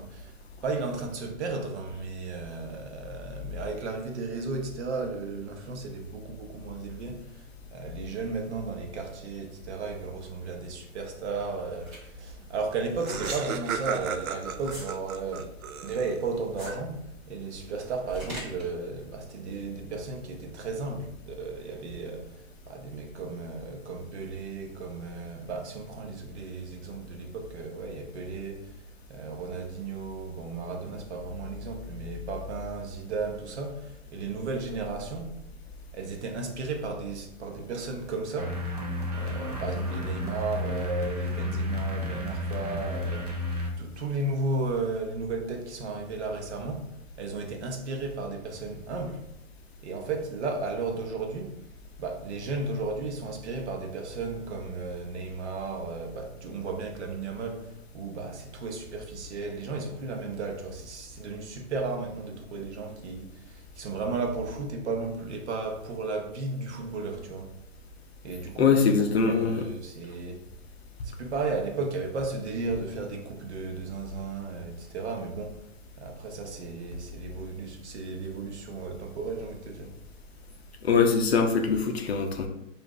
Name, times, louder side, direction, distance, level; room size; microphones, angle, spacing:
voice 1, 0.0-28.8 29.1-35.4 35.9-38.6 39.1-46.9 47.2-49.2 49.8-51.5 52.0-67.5 68.2-70.4 71.0-75.7 76.0-79.9, right 3 dB, 55° right, 0.8 m, -34 dB
sound 1, 11.8-14.9 15.3-18.7, right 1 dB, 15° right, 1.2 m, -41 dB
Laughter, 12.4-12.5 12.7-16.4, right 7 dB, 85° right, 0.5 m, -35 dB
sound 2, 38.4-43.7, left 1 dB, 30° right, 0.5 m, -32 dB
voice 2, 68.6-69.7 80.8-82.5, left 5 dB, 50° left, 0.6 m, -23 dB
6.7 x 2.5 x 2.4 m
hypercardioid pair, 160°, 42 cm